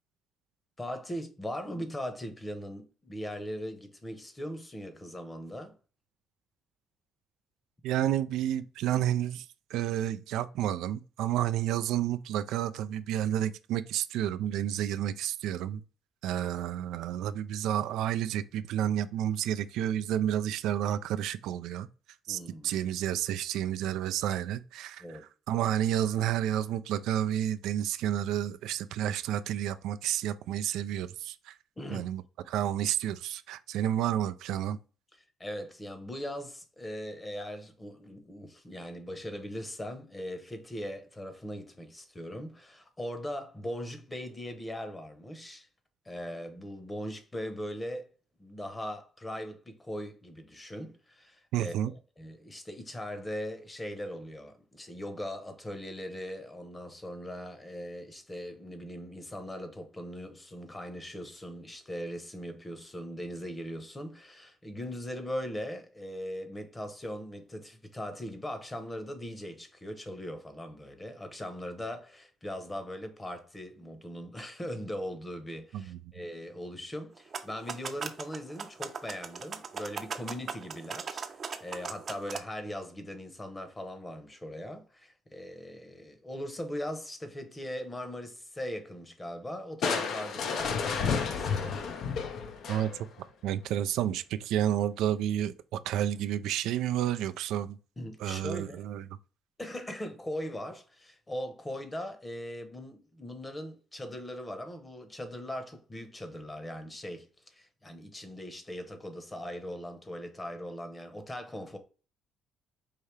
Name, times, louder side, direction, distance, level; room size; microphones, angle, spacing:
voice 1, 0.8-5.8 22.3-22.7 25.0-25.2 31.8-32.1 35.4-45.7 46.0-48.1 48.4-81.2 81.6-91.8 98.0-98.9 99.6-111.8, equal, 20° left, 0.9 m, -40 dB
voice 2, 7.8-15.8 16.2-21.9 22.3-25.1 25.5-31.6 31.9-32.2 32.5-34.8 51.5-51.9 75.7-76.0 92.7-93.1 93.4-97.8 98.2-99.1, right 11 dB, 80° right, 0.3 m, -30 dB
cooking tomato sauce, 77.2-82.4, right 6 dB, 40° right, 0.6 m, -39 dB
Crushing, 89.8-93.2, left 6 dB, 65° left, 0.7 m, -31 dB
4.7 x 2.7 x 3.2 m
cardioid pair, 100°, 0 cm